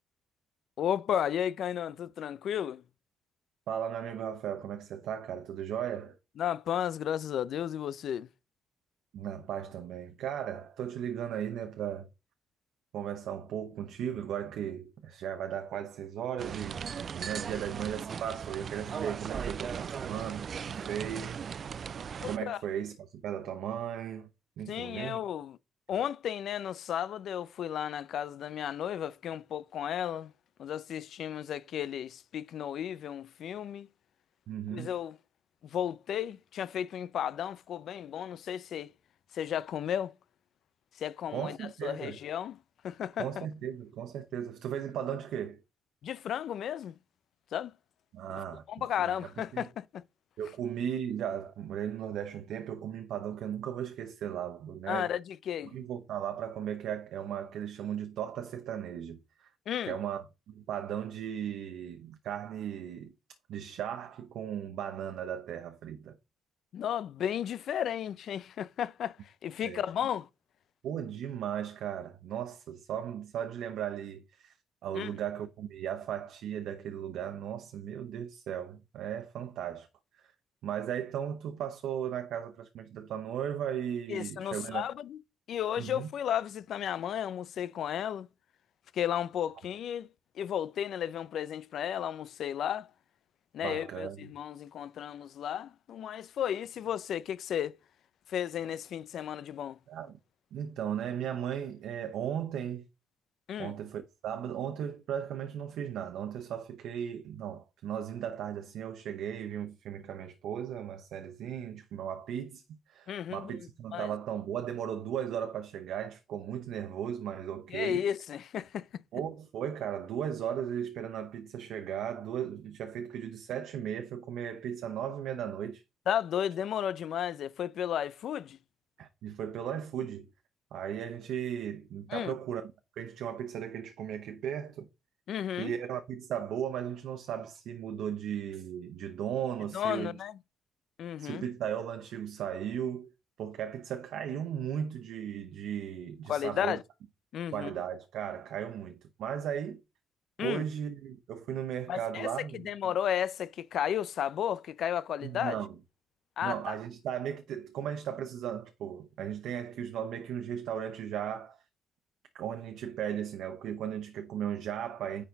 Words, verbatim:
Opa, e aí, Kainan, tudo tranquilo? Fala, meu amigo Rafael, como é que você tá, cara? Tudo jóia? Na paz, graças a Deus, e você? Na paz também. Cara, tô te ligando aí, né, pra conversar um pouco contigo, agora que já vai dar quase seis horas e, né, o Dia das Mães já se passou. E eu queria saber aí como é que foi teu final de semana, o que você fez, como é que foi aí, se passou perto da tua mãe, enfim, Sim, né? eu. Ontem, né, no sábado, eu fui lá na casa da minha noiva, fiquei um pouco com ela. Nós assistimos aquele Speak No Evil, um filme. Depois Uhum. eu voltei, tinha feito um empadão, ficou bem bom. Não sei se você já comeu, se é comum Com aí da sua certeza, região. com certeza, com certeza. Tu fez empadão de quê? De frango mesmo, sabe? Ficou Ah, bom pra sim. caramba. Eu comi, já morei no Nordeste um tempo, eu comi um empadão que eu nunca vou esquecer lá, Ah, né? era de quê? E voltar lá para comer, que é, é uma que eles chamam de torta sertaneja, que é Hum, uma, um empadão de carne de charque com banana da terra frita. não, bem diferente, hein? E fica Gente, bom? pô, demais, cara. Nossa, só, só de lembrar ali o Hum. lugar que eu comi, a fatia daquele lugar, nossa, meu Deus do céu, é fantástico. Mas aí então tu passou na casa praticamente da tua noiva Isso, e no chegou na... sábado. E hoje eu Uhum. fui lá visitar minha mãe, almocei com ela. Fiquei lá um pouquinho e, e voltei, né? Levei um presente pra ela, almocei lá. Né? Eu e meus Bacana. irmãos encontramos lá. No mais foi isso. E você? O que que você fez aí nesse fim de semana de bom? Ah, então, né, minha mãe, é, ontem, Hum, ontem foi sábado, ontem eu praticamente não fiz nada, ontem eu só fiquei, não, finalzinho da tarde assim, eu cheguei, vi um filme com a minha esposa, uma sériezinha, a gente comeu uma pizza, uma uhum, pizza que não mas estava tão boa, demorou duas horas para chegar, a gente ficou muito nervoso, mas que ok. isso, hein? Pô, foi, cara, duas horas ele esperando a pizza chegar, duas, a gente tinha feito pedido de sete e meia, foi comer pizza nove e meia da noite, Tá doido, demorou demais. é? Foi pelo iFood? e foi pelo iFood. Aí a gente tá Hum, procurando, porque a gente tinha uma pizzaria que a gente comia aqui perto, que uhum. era uma pizza boa, mas a gente não sabe se mudou de, de De dono, se dono, o, né? se o Uhum. pizzaiolo antigo saiu, porque a pizza caiu muito de, de, de sabor, Qualidade? Uhum. qualidade, cara, caiu muito. Mas aí, Hum. hoje, eu fui no Mas mercado lá. essa que demorou é essa que caiu o sabor, que caiu a qualidade? Não, Ah, não, a tá. gente tá meio que, te- como a gente tá precisando, tipo, a gente tem aqui os, no- meio que uns restaurantes já onde a gente pede, assim, né? Porque quando a gente quer comer um japa, aí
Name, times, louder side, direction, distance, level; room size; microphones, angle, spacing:
voice 1, 0.8-2.8 6.4-8.3 22.2-22.6 24.7-25.6 25.9-30.3 30.6-33.9 34.7-35.1 35.6-38.9 39.3-40.1 41.0-41.6 41.8-42.6 42.8-43.5 46.0-47.0 47.5-47.7 48.3-50.0 54.9-55.7 59.7-60.0 66.7-69.2 69.4-70.3 74.9-75.1 84.1-85.2 85.5-88.3 88.9-90.1 90.4-92.9 93.5-97.7 98.3-99.8 103.5-103.7 113.1-113.5 113.9-114.1 117.7-118.9 126.1-128.6 132.1-132.3 135.3-135.7 139.7-140.3 141.0-141.4 146.3-146.8 147.3-147.7 150.4-150.6 151.9-155.6 156.4-156.7, left 9 dB, 70° left, 0.5 m, -33 dB
voice 2, 3.7-6.1 9.1-12.1 12.9-21.4 22.3-24.3 24.6-25.2 34.5-34.9 41.3-42.2 43.2-45.6 48.1-48.6 49.0-49.3 49.5-49.7 50.4-55.1 55.7-59.5 59.8-63.1 63.5-66.2 69.6-69.8 70.8-74.6 74.8-79.9 80.2-80.3 80.6-84.9 85.8-86.1 93.6-94.3 99.9-100.2 100.5-102.9 103.6-112.6 112.9-118.1 119.1-125.8 129.0-130.3 130.7-134.9 135.5-140.2 141.2-143.1 143.4-146.8 147.5-149.8 150.4-152.9 155.2-155.7 156.4-161.6 162.3-165.2, right 9 dB, 80° right, 0.9 m, -36 dB
sound 1, 16.4-22.4, right 7 dB, 50° right, 0.3 m, -38 dB
9.9 x 4.2 x 4.0 m
cardioid pair, 90°, 0 cm